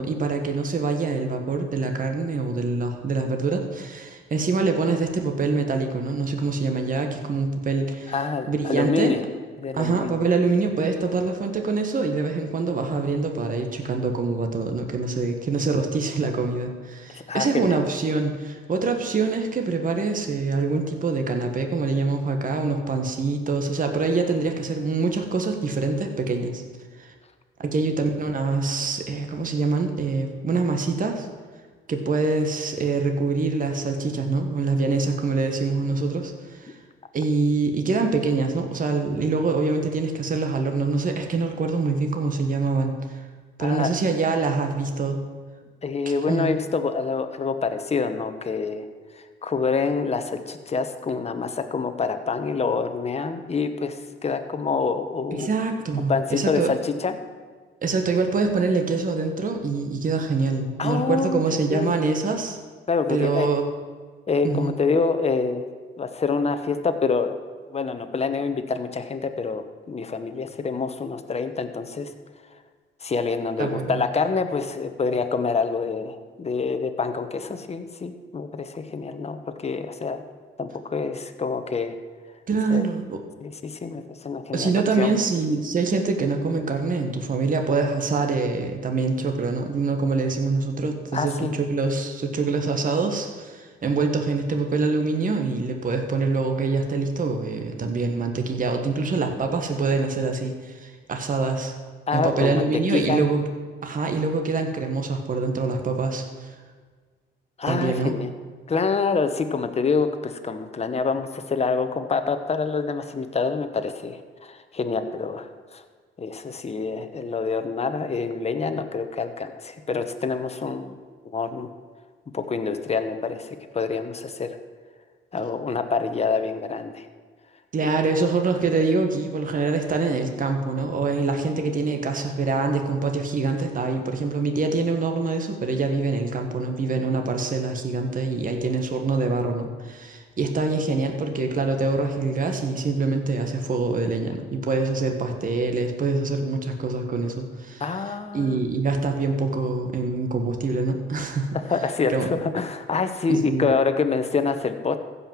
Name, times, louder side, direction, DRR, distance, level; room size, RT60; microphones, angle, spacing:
voice 1, 0.0-8.1 8.5-9.2 9.7-26.6 27.0-27.1 27.6-31.3 31.9-36.8 37.1-43.2 43.6-45.2 46.3-46.5 55.3-56.7 57.8-62.6 63.1-63.6 64.4-64.7 73.6-74.0 82.5-83.2 84.5-101.7 102.1-103.4 103.8-106.5 107.7-108.1 127.7-147.8 148.3-151.6 152.1-152.3 153.3-153.7, right 3 dB, 40° right, 4 dB, 1.5 m, -25 dB
voice 2, 8.1-9.2 9.6-10.3 17.1-17.8 27.7-27.8 43.6-43.9 45.8-48.9 49.1-55.6 56.1-57.1 60.8-61.4 61.7-62.0 62.9-63.5 64.3-65.6 66.0-67.4 67.7-72.1 73.0-80.2 80.6-82.0 82.7-82.8 83.4-85.2 91.1-91.5 102.1-103.2 107.6-108.3 108.7-115.8 116.2-121.0 121.3-121.7 122.3-124.5 125.3-127.1 128.0-128.1 147.8-148.6 151.7-155.0, left 4 dB, 30° left, 8 dB, 1.1 m, -26 dB
15.0 x 5.6 x 7.4 m, 1.5 s
cardioid pair, 90°, 20 cm